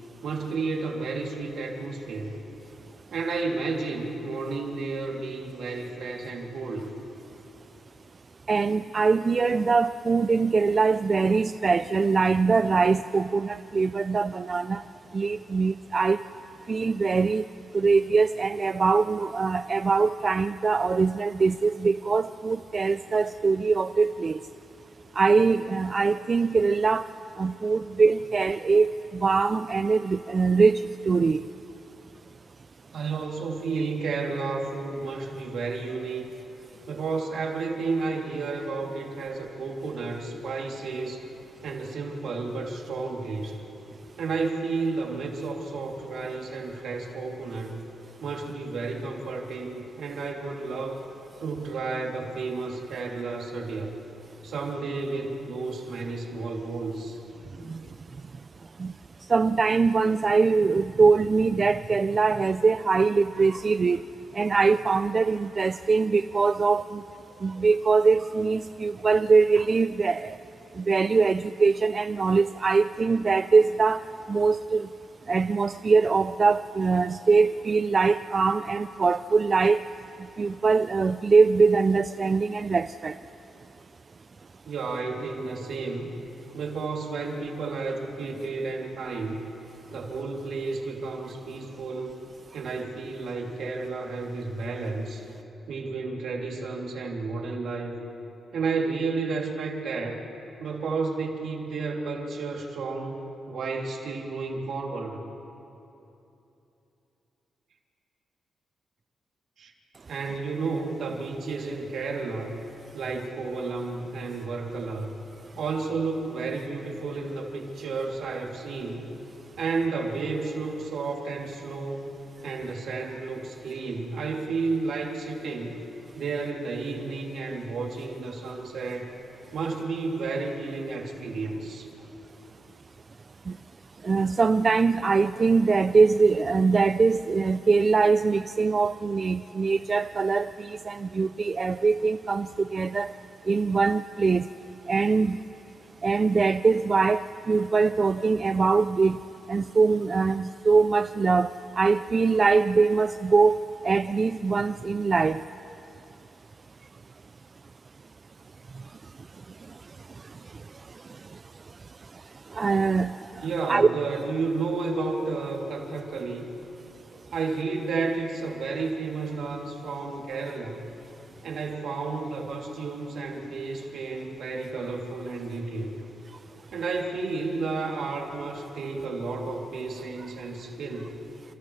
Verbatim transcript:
must create a very sweet atmosphere. And I imagine morning there being very fresh and cold. And I hear the food in Kerala is very special, like the rice, coconut flavor, the banana leaf meats. I feel very curious and about uh, about trying the original dishes because food tells the story of a place. I uh, I think Kerala uh, food will tell a warm and a uh, rich story. I also feel Kerala food must be very unique because everything I hear about it has a coconut, spices, and a simple but strong taste. And I feel the mix of soft rice and fresh coconut must be very comforting, and I would love to try the famous Kerala sadhya someday with those many small bowls. Sometime once I told me that Kerala has a high literacy rate, and I found that interesting because of because it means people will really va- value education and knowledge. I think that is the most atmosphere of the uh, state feel like calm and thoughtful, like people uh, live with understanding and respect. Yeah, I think the same. Because when people are educated and kind, the whole place becomes peaceful, and I feel like Kerala has this balance between traditions and modern life. And I really respect that because they keep their culture strong while still moving forward. And you know, the beaches in Kerala, like Kovalam and Varkala, also look very beautiful in the pictures I have seen. And the waves look soft and slow, and the sand looks clean. I feel like sitting there in the evening and watching the sunset must be very healing experience. Uh, sometimes I think that is uh, that is uh, Kerala is mixing of na- nature, color, peace, and beauty. Everything comes together in one place, and and that is why people talking about it and so uh, so much love. I feel like they must go at least once in life. Uh, I Yeah, the, do you know about uh, Kathakali? I read that it's a very famous dance from Kerala, and I found the costumes and face paint very colorful and detailed. And I feel the art must take a lot of patience and skill.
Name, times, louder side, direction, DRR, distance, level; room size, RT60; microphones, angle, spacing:
voice 1, 0.2-2.3 3.1-6.9 32.9-36.2 36.9-41.2 41.6-43.6 44.2-47.8 48.2-51.0 51.4-54.0 54.4-57.2 84.6-86.2 86.5-89.5 89.9-92.2 92.5-95.2 95.7-98.0 98.5-100.2 100.6-105.2 109.6-109.7 110.1-112.6 112.9-115.1 115.6-119.1 119.6-122.1 122.4-125.8 126.2-129.1 129.5-131.9 163.4-166.5 167.3-170.9 171.4-176.0 176.7-181.1, right 4 dB, 75° right, -1 dB, 2.9 m, -32 dB
voice 2, 8.5-14.8 15.1-16.2 16.7-17.5 17.7-24.4 25.2-27.0 27.4-31.4 57.7-57.8 58.8-58.9 59.3-64.0 64.3-67.0 67.4-70.4 70.8-74.9 75.3-79.8 80.4-83.2 133.5-133.6 134.0-143.1 143.5-144.5 144.9-145.4 146.0-149.2 149.5-153.6 153.8-155.4 162.5-163.2 163.7-163.9, right 4 dB, 40° right, 11 dB, 0.4 m, -22 dB
29.0 x 27.0 x 3.3 m, 2.9 s
cardioid pair, 85°, 0 cm